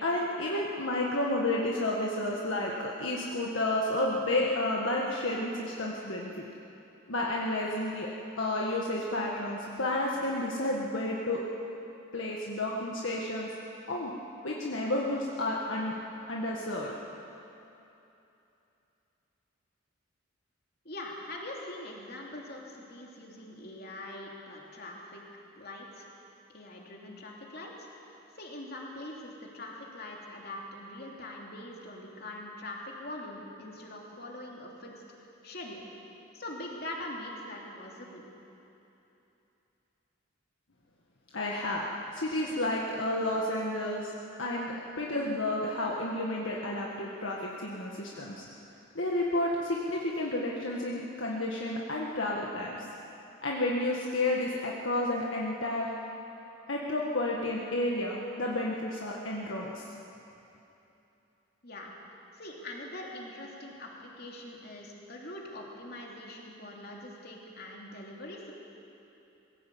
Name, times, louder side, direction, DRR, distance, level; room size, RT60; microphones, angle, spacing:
voice 1, 0.0-6.4 7.1-8.1 8.4-11.4 12.1-13.5 13.9-14.1 14.4-15.9 16.3-16.9 41.3-44.1 44.4-48.4 48.9-52.8 53.4-55.9 56.7-59.9, left 1 dB, 70° left, -3 dB, 1.7 m, -31 dB
voice 2, 20.8-25.2 25.5-26.1 26.5-35.8 36.3-38.3 61.6-61.9 62.3-68.5, left 1 dB, 45° left, -2 dB, 3.2 m, -43 dB
21.0 x 16.5 x 8.6 m, 2.9 s
head